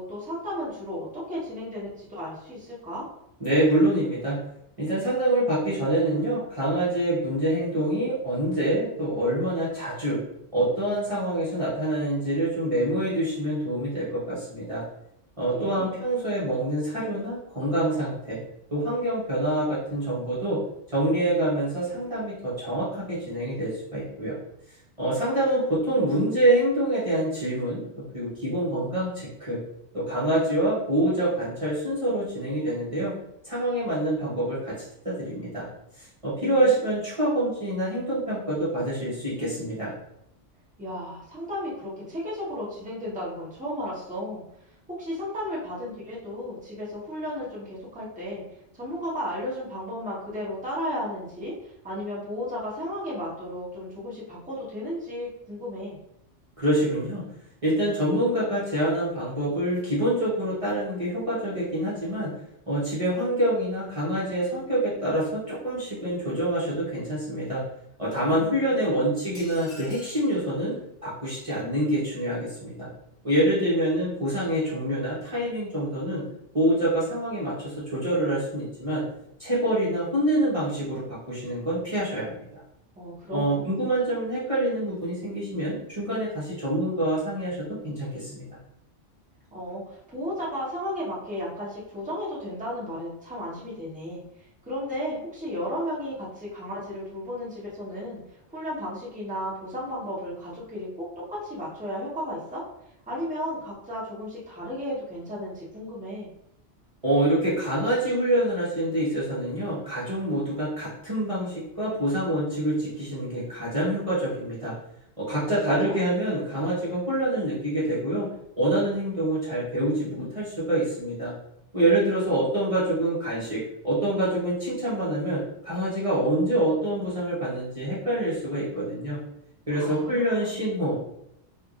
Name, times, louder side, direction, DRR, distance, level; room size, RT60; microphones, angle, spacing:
voice 1, 0.0-3.0 15.5-15.9 36.4-36.9 40.8-44.4 45.0-48.4 48.7-56.0 68.3-69.0 83.0-83.8 89.5-94.2 94.6-98.2 98.5-102.6 103.1-106.3 115.4-115.5 115.8-116.0 129.7-130.5, equal, 5° right, -7 dB, 1.0 m, -34 dB
voice 2, 3.4-4.4 4.8-10.2 10.5-14.8 15.4-18.4 18.7-20.6 20.9-24.4 25.0-29.6 29.9-33.1 33.4-34.7 35.0-35.7 36.0-39.9 56.6-57.2 57.6-62.3 62.7-67.6 68.0-70.7 71.0-72.9 73.2-76.2 76.5-79.0 79.4-82.6 83.3-88.5 107.0-114.7 115.2-118.3 118.6-121.3 121.7-129.2 129.7-131.0, right 1 dB, 30° right, -10 dB, 1.0 m, -26 dB
sound 1, 69.3-70.3, left 1 dB, 25° left, 1.4 m, -46 dB
4.5 x 2.6 x 2.4 m, 0.77 s
omnidirectional pair, 1.2 m